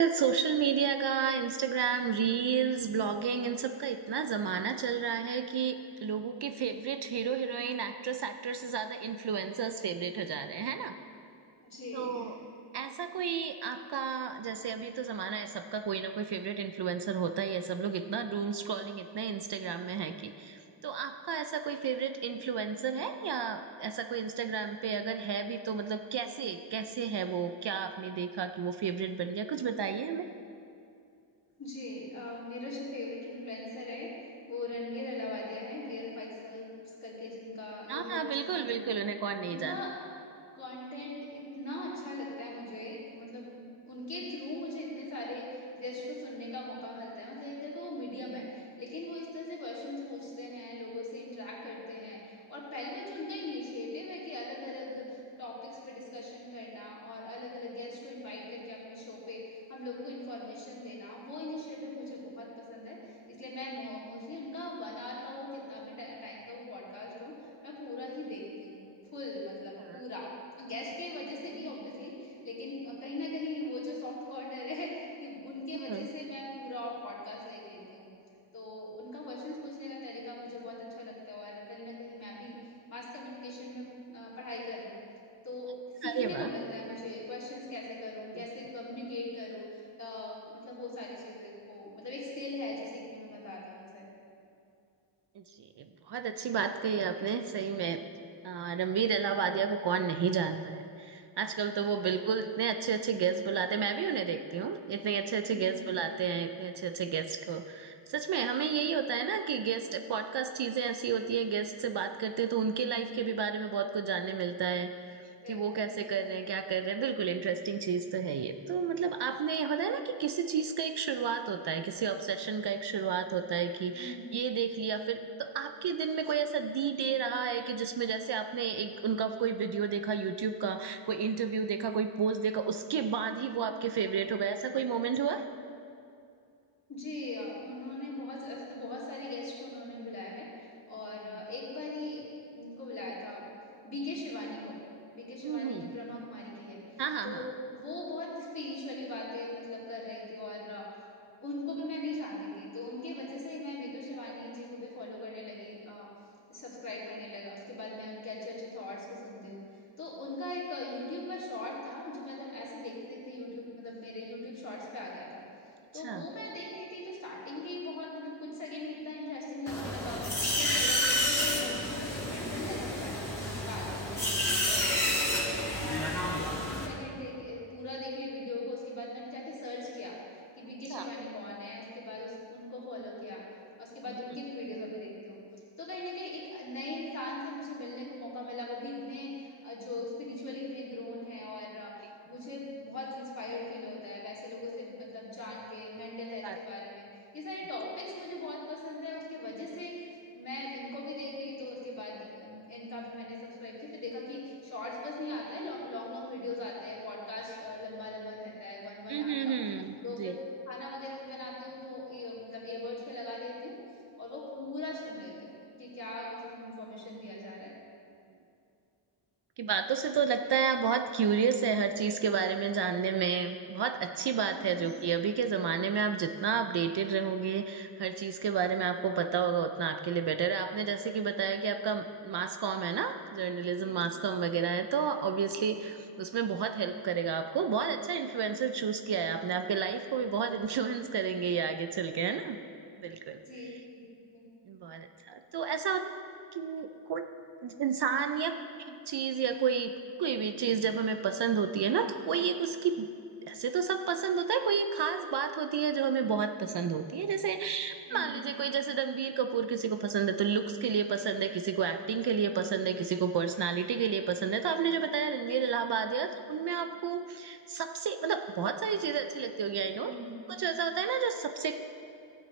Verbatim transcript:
Social media का, Instagram, reels, blogging इन सब का इतना ज़माना चल रहा है कि लोगों के favourite hero, heroine, actress, actor से ज़्यादा इन्फ्लुएंसर्स फेवरेट हो जा रहे हैं, है ना? तो जी। ऐसा कोई आपका जैसे अभी तो ज़माना है सबका कोई ना कोई फेवरेट इन्फ्लुएंसर होता ही है, सब लोग इतना डूम स्क्रॉलिंग इतने इंस्टाग्राम में है कि तो आपका ऐसा कोई फेवरेट इन्फ्लुएंसर है या ऐसा कोई इंस्टाग्राम पे अगर है भी तो मतलब कैसे कैसे है वो? क्या आपने देखा कि वो फेवरेट बन गया? कुछ बताइए हमें। जी अ, मेरा जो फ़ेवरेट इन्फ्लुएंसर है, वो रणवीर अलावादिया है, केएल फाइसल्स करके जिनका हाँ, हाँ, यूट्यूब बिल्कुल, चैनल है। बिल्कुल, उन्हें कौन नहीं उनका जानता। कंटेंट इतना अच्छा लगता है मुझे कि मतलब उनके थ्रू मुझे इतने सारे गेस्ट को सुनने का मौका मिलता है। मतलब एक तरह का वो मीडियम है, लेकिन वो इस तरह से क्वेश्चंस पूछते हैं, लोगों से इंटरैक्ट करते हैं और पहले जो उनका इनिशिएटिव है कि अलग-अलग टॉपिक्स पे डिस्कशन करना और अलग-अलग गेस्ट को इनवाइट करके अपने शो पे हम लोगों को इन्फॉर्मेशन देना, वो इनिशिएटिव मुझे बहुत पसंद है। इसलिए मैं मो मोस्टली उनका वन आवर का हो, कितना भी टा टाइम का वो पॉडकास्ट हो, मैं पूरा ही देखती हूँ। फुल मतलब हाँ, पूरा। गेस्ट की वजह से भी ऑब्वियसली, लेकिन अ, कहीं न कहीं वो जो सॉफ्ट कॉर्नर है कि उनके वजह हुँ, से मैं पूरा पॉडकास्ट देख लेती हूँ। तो उनका क्वेश्चन्स पूछने का तरीका मुझे बहुत अच्छा लगता है और कहीं न कहीं मैं भी मास कम्युनिकेशन में अ, पढ़ाई कर रही हूँ। तो अरे सीखने को वाह! मिलता है मुझे क्वेश्चन्स कैसे करूँ, कैसे कम्युनिकेट करूँ, अ, मतलब वो सारी चीज़ें को मतलब एक स्किल है जो सीखने में मज़ा आता है उनसे। जी, बहुत अच्छी बात कही आपने सही में अ, रणवीर अलाहाबादिया को कौन नहीं जानता है। आजकल तो वो बिल्कुल इतने अच्छे-अच्छे गेस्ट बुलाते हैं, मैं भी उन्हें देखती हूँ, इतने अच्छे-अच्छे गेस्ट बुलाते हैं, इतने अच्छे-अच्छे गेस्ट को सच में हमें यही होता है ना कि गेस्ट पॉडकास्ट चीज़ें ऐसी होती है गेस्ट से बात करते हैं तो उनके लाइफ के भी बारे में बहुत कुछ जानने मिलता है, कि वो बिल्कुल। कैसे कर रहे हैं, क्या कर रहे हैं, बिल्कुल इंटरेस्टिंग चीज़ तो है ये। तो मतलब आपने होता है ना कि किसी चीज़ का एक शुरुआत होता है, किसी ऑब्सेशन का एक शुरुआत होता है कि हुँ। ये देख लिया फिर तो आपके दिन में कोई ऐसा दी डे रहा है कि जिसमें जैसे आपने एक उनका कोई वीडियो देखा यूट्यूब का, कोई इंटरव्यू देखा, कोई पोस्ट देखा, उसके बाद ही वो आपके फेवरेट हो गए, ऐसा कोई मोमेंट हुआ? जी अ, उन्होंने बहुत ऐसे तो बहुत सारे गेस्ट को उन्होंने बुलाया है और अ, एक बारी उनको बुलाया था बीके शिवानी को। बीके हुँ, शिवानी जो हुँ। ब्रह्मा कुमारी की है। हाँ, हाँ, तो हाँ। वो बहुत स्पिरिचुअली बातें मतलब कर रही थी और अ, उनको भी मैं नहीं जानती थी। तो उनकी वजह से मैं बीके शिवानी जी को भी फॉलो करने लगी, अ, सब्सक्राइब करने लगा। उसके बाद मैं उनके अच्छे-अच्छे थॉट्स को सुनती हूँ। तो उनका एक यूट्यूब का शॉर्ट था जो मतलब ऐसे देखते-देखते यूट्यूब मतलब मेरे यूट्यूब शॉर्ट्स पे आ गया था। तो अच्छा। वो मैं देख रही थी तो स्टार्टिंग के ही बहुत मतलब कुछ सेकंड इतना इंटरेस्टिंग लगने लगा। फिर देखते-देखते वो मोस्ट मोटिवेशनल लगने लगा बाद में। तो मैं एक सेकंड देख ए, पूरा देख ली वीडियो को, उसके बाद मैंने जाके सर्च किया कि बीके अच्छा। शिवानी कौन है, उसके बाद उस उनको फ़ॉलो किया और उसके बाद हुँ, उनके भी वीडियोज़ अभी देखती हूँ। तो कहीं न कहीं एक नए इंसान से मुझे मिलने को मौका मिला, वो भी इतने अ, जो स्पिरिचुअली इतने ग्रोन हैं और अ, जी, मुझे बहुत इंस्पायर्ड फ़ील होता है वैसे लोगों से मतलब जान के मेंटल हेल्थ बात के बारे में। ये सारे टॉपिक्स मुझे बहुत पसंद है, उसकी वजह से मैं इनको भी देख ली, तो उसके बाद अ, इनका भी मैंने सब्सक्राइब किया। फिर देखा कि शॉर्ट्स बस नहीं आता है, लॉ लॉन्ग लॉन्ग वीडियोज़ आते हैं, पॉडकास्ट अ, लंबा-लंबा रहता है वन वन हुँ, आवर हुँ, का। हुँ। तो जी। फिर खाना वगैरह भी बनाती हूँ तो ये मतलब ईयरबड्स पे लगा लेती हूँ और वो पूरा सुन लेती हूँ कि क्या उसमें इन्फॉर्मेशन दिया जा रहा है। की बातों से तो लगता है आप बहुत क्यूरियस है हर चीज़ के बारे में जानने में। बहुत अच्छी बात है जो कि अभी के ज़माने में आप जितना अपडेटेड रहोगे, हर चीज़ के बारे में आपको पता होगा उतना आपके लिए बेटर है। आपने जैसे कि बताया कि आपका मास कॉम है ना? जर्नलिज़्म जी। मास कॉम वग़ैरह है तो ऑब्वियसली उसमें बहुत हेल्प करेगा आपको। बहुत अच्छा इन्फ्लुएंसर चूज़ किया है आपने, आपके लाइफ़ को भी बहुत इन्फ्लुएंस करेंगे ये आगे चल के, है ना? बिल्कुल। जी, जी। बहुत अच्छा। तो ऐसा होता है कि कोई इंसान या कोई चीज़ या कोई कोई भी चीज़ जब हमें पसंद होती है ना, तो कोई एक उसकी ऐसे तो सब पसंद होता है, कोई एक ख़ास बात होती है जो हमें बहुत पसंद होती है। जैसे मान हुँ। लीजिए कोई जैसे रणबीर कपूर किसी को पसंद है तो लुक्स के लिए पसंद है, किसी को एक्टिंग के लिए पसंद है, किसी को पर्सनैलिटी के लिए पसंद है। तो आपने जो बताया रणबीर इलाहाबादिया तो उनमें आपको सबसे मतलब बहुत सारी चीज़ें अच्छी लगती होंगी आई नो। हुँ। कुछ ऐसा होता है ना जो सबसे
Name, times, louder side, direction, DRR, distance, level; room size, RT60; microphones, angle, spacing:
voice 1, 0.0-10.9 11.9-12.3 12.7-30.2 37.9-39.8 69.9-70.0 75.9-76.1 86.0-86.5 95.4-98.0 98.4-114.9 115.5-135.4 145.4-145.9 147.0-147.5 166.0-166.2 180.9-181.1 196.4-196.6 209.1-210.3 219.6-242.6 243.0-243.4 244.7-246.1 246.5-247.3 247.6-248.6 248.9-249.9 250.2-253.1 253.5-270.1 270.5-271.9, right 7 dB, 60° right, 8 dB, 0.5 m, -31 dB
voice 2, 11.6-12.3 31.6-34.1 34.5-38.8 39.4-39.9 40.5-68.8 69.1-70.3 70.6-78.1 78.5-85.0 85.4-85.7 86.0-94.1 101.6-102.2 105.4-105.9 115.4-115.9 123.9-124.3 136.9-143.4 143.8-144.8 145.1-151.1 151.4-156.1 156.5-159.6 160.0-174.8 175.4-176.0 176.3-183.4 183.8-185.4 185.8-197.1 197.3-209.5 210.0-210.3 210.7-213.7 214.2-217.7 224.5-224.8 233.8-234.0 243.4-244.0 244.3-244.4 258.0-258.4 270.0-270.4, left 2 dB, 35° left, -6 dB, 2.6 m, -40 dB
sound 1, 169.7-176.9, left 1 dB, 5° left, 1.6 m, -30 dB
16.0 x 8.8 x 3.1 m, 2.5 s
wide cardioid pair, 175°, 46 cm